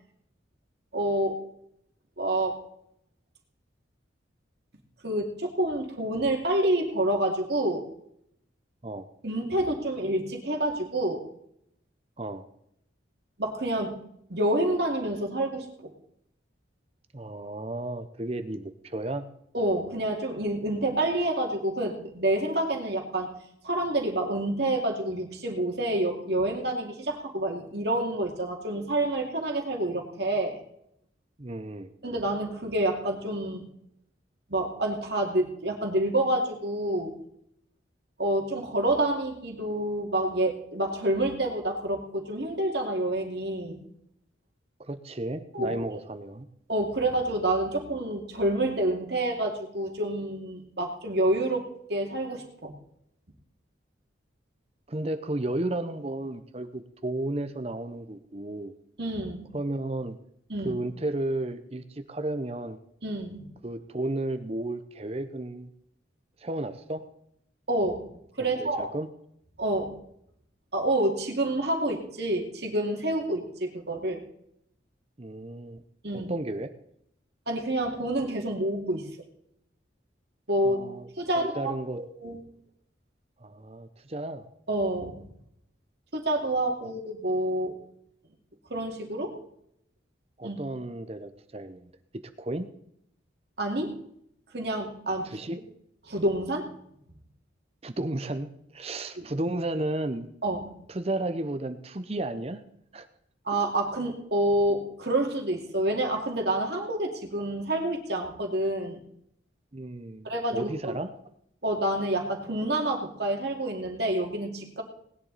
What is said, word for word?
어 막 그 쪼끔 돈을 빨리 벌어 가지고 어. 은퇴도 좀 일찍 해 가지고 어. 막 그냥 여행 다니면서 살고 싶어. 아, 그게 네 목표야? 어, 그냥 좀 인- 은퇴 빨리 해가지고, 그, 내 생각에는 약간 사람들이 막 은퇴해가지고 육십오 세에 여, 여행 다니기 시작하고 막 이- 이런 거 있잖아. 좀 삶을 편하게 살고 이렇게. 음, 근데 나는 그게 약간 좀, 막, 아니, 다 늙, 약간 늙어가지고, 어, 좀 걸어 다니기도 막 예, 막 젊을 때보다 그렇고 좀 힘들잖아, 여행이. 그렇지. 나이 어, 먹어서 하면. 어, 그래가지고 나는 조금 젊을 때 은퇴해가지고 좀, 막 좀 여유롭게 살고 싶어. 근데 그 여유라는 건 결국 돈에서 나오는 거고, 응, 그러면 그 응, 은퇴를 일찍 하려면 응. 그 돈을 모을 계획은 세워놨어? 어, 그래서, 경제 자금? 어, 아, 어, 지금 하고 있지. 지금 세우고 있지, 그거를. 음, 어떤 응. 계획? 아니, 그냥 돈은 계속 모으고 있어. 뭐, 아, 투자도 별다른 것, 하고, 아, 투자? 어, 투자도 어, 하고, 뭐, 그런 식으로? 응. 어떤 데다 투자했는데? 비트코인? 아니, 그냥, 아, 부, 주식? 부동산? 부동산? 부동산은 어. 투자라기보단 투기 아니야? 아, 아, 근, 어, 그럴 수도 있어. 왜냐, 아, 근데 나는 한국에 지금 살고 있지 않거든. 음, 그래가지고, 어디 살아? 어, 나는 약간 동남아 국가에 살고 있는데, 여기는 집값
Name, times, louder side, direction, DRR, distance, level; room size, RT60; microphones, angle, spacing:
voice 1, 0.9-1.4 2.2-2.6 5.0-7.8 9.2-11.2 13.4-14.0 14.3-15.9 19.5-23.3 23.6-30.6 32.0-33.6 34.5-37.1 38.2-43.8 45.5-45.8 46.7-52.7 59.0-59.5 60.5-60.7 63.0-63.4 67.7-68.0 68.4-68.9 69.6-70.0 70.7-74.2 76.0-76.3 77.5-79.1 80.5-80.8 81.2-82.4 84.7-85.2 86.1-87.7 88.7-89.3 90.4-90.6 93.6-93.9 94.5-95.3 96.1-96.7 99.2-99.3 100.4-100.7 103.5-109.0 110.2-111.0 111.6-114.8, right 1 dB, 55° right, 2 dB, 2.5 m, -28 dB
voice 2, 17.1-19.3 31.4-31.9 44.8-46.5 54.9-58.7 59.5-60.2 60.6-62.8 63.6-65.7 66.4-67.1 68.4-69.1 75.2-75.8 76.1-76.7 80.6-81.1 81.4-82.0 83.4-84.5 90.4-91.9 92.4-92.7 95.2-95.6 97.8-98.5 98.7-100.3 100.9-102.6 102.9-103.1 109.7-111.1, right 2 dB, 30° right, 10 dB, 0.8 m, -33 dB
19.5 x 10.5 x 4.1 m, 0.72 s
head